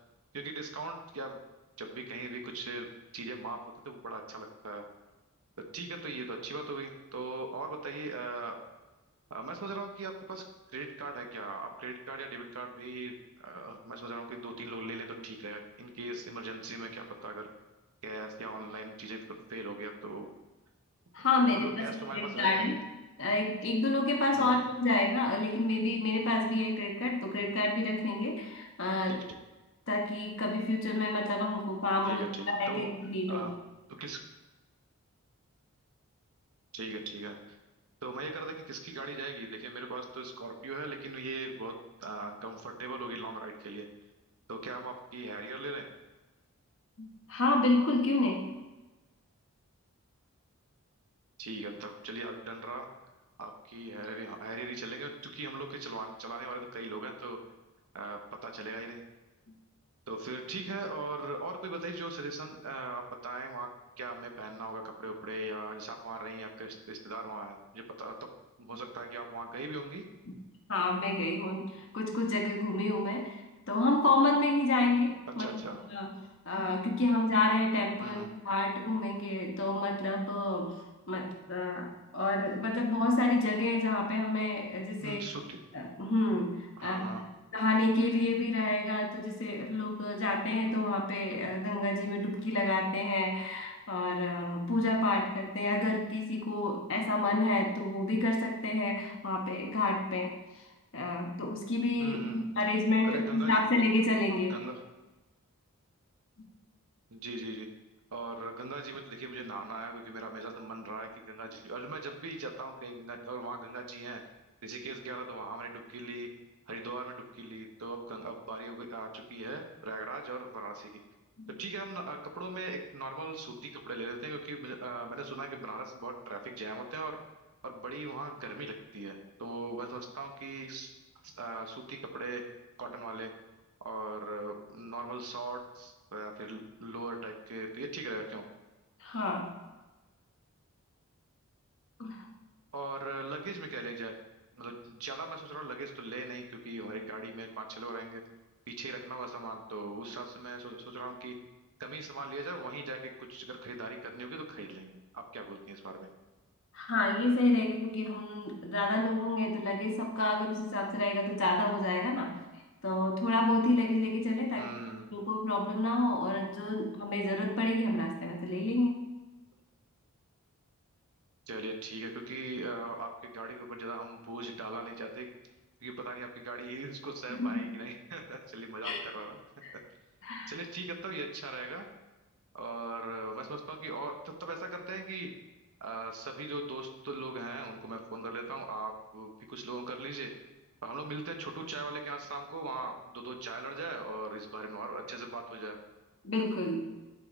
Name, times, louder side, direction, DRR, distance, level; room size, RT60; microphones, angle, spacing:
voice 1, 0.3-1.4 1.8-2.9 3.1-3.6 3.8-4.8 5.7-8.6 9.3-10.4 10.7-17.5 18.0-20.3 21.5-22.7 24.3-24.6 29.1-29.2 32.0-32.9 33.3-33.5 33.9-34.2 36.7-37.6 38.0-41.7 42.0-43.9 44.5-45.9 51.4-52.9 53.4-57.4 57.9-59.0 60.1-63.7 64.0-68.3 68.6-70.0 75.4-75.8 78.0-78.3 85.0-85.6 86.8-87.3 102.0-102.5 103.0-103.5 104.5-104.8 107.1-107.7 108.1-114.2 114.6-116.3 116.7-121.0 121.6-127.2 127.6-130.9 131.2-132.4 132.8-133.3 133.8-138.4 142.7-144.1 144.5-148.2 148.7-151.3 151.8-156.1 164.5-165.1 171.5-175.3 175.8-179.4 180.5-181.9 182.5-185.3 185.8-190.3 190.8-195.8, right 2 dB, 90° right, 4 dB, 1.1 m, -40 dB
voice 2, 21.1-22.8 23.2-29.2 29.9-33.5 47.0-48.5 70.7-75.6 75.9-76.1 76.5-80.8 81.1-85.2 85.7-87.2 87.5-100.3 100.9-104.6 121.4-121.5 139.0-139.5 142.0-142.2 156.7-162.3 162.8-164.7 165.1-169.1 177.3-177.7 178.8-179.0 179.6-179.7 180.2-180.5 196.2-196.9, left 2 dB, 60° left, 1 dB, 1.2 m, -30 dB
10.5 x 5.1 x 4.0 m, 1.1 s
head